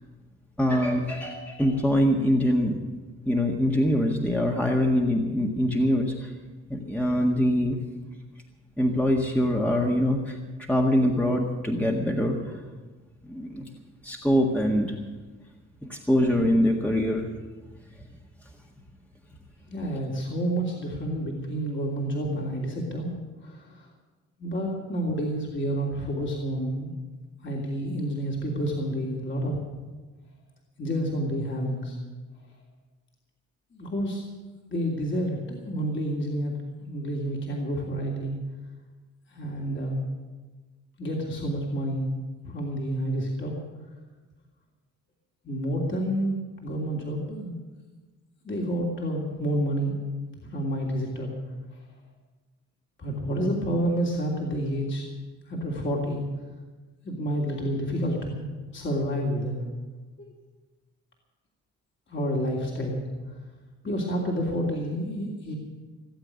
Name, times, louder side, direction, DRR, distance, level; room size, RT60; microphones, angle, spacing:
voice 1, 0.6-2.8 3.3-6.3 6.7-7.8 8.8-10.4 10.7-12.6 13.2-13.7 14.0-14.9 15.8-17.3, equal, 5° left, 0 dB, 1.7 m, -24 dB
voice 2, 19.7-23.1 23.4-23.8 24.4-26.9 27.4-29.6 30.8-32.0 33.7-34.3 34.7-36.5 36.8-38.4 39.3-40.0 41.0-42.1 42.4-43.6 45.4-47.6 48.4-49.9 50.4-51.3 53.0-55.1 55.5-56.2 57.0-58.5 58.7-59.6 60.2-60.3 62.1-63.0 63.8-65.5, equal, 40° left, -2 dB, 3.1 m, -29 dB
17.5 x 8.2 x 9.5 m, 1.3 s
cardioid pair, 90°, 30 cm